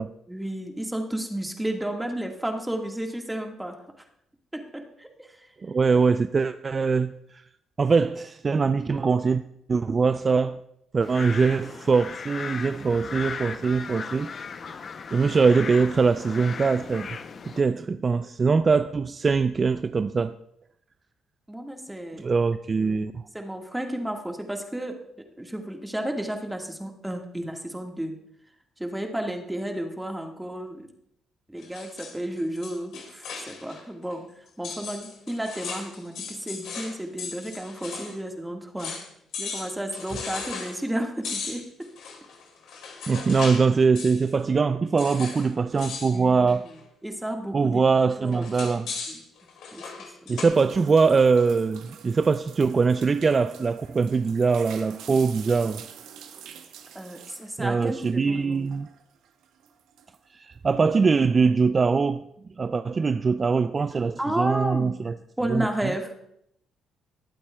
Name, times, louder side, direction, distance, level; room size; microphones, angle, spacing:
voice 1, 0.3-4.1 4.5-5.5 21.5-22.2 22.8-23.0 23.3-25.0 25.4-28.2 28.8-30.9 31.5-38.9 39.4-41.6 46.1-47.8 48.2-48.6 49.1-49.2 49.7-49.8 50.2-50.3 56.9-58.7 64.2-66.1, right 1 dB, 10° right, 1.7 m, -32 dB
voice 2, 5.6-7.1 7.8-9.4 9.7-10.6 10.9-14.3 15.1-17.1 17.6-20.3 22.2-23.1 43.1-46.7 47.5-48.9 50.3-55.8 57.6-58.9 60.3-62.2 62.6-65.1 65.5-65.9, right 5 dB, 40° right, 0.4 m, -22 dB
sound 1, 11.0-17.6, left 5 dB, 50° left, 0.7 m, -37 dB
sound 2, 31.6-33.8 34.1-34.2 34.6-38.2 38.4-38.5 38.8-39.1 39.3-40.8 41.2-43.7 44.0-44.3 45.0-45.5 45.7-46.1 46.5-46.8 48.3-50.5, left 5 dB, 75° left, 2.2 m, -37 dB
sound 3, 50.5-58.3 58.7-60.3, right 8 dB, 75° right, 1.0 m, -46 dB
20.5 x 8.4 x 2.3 m
supercardioid pair, 60°, 0 cm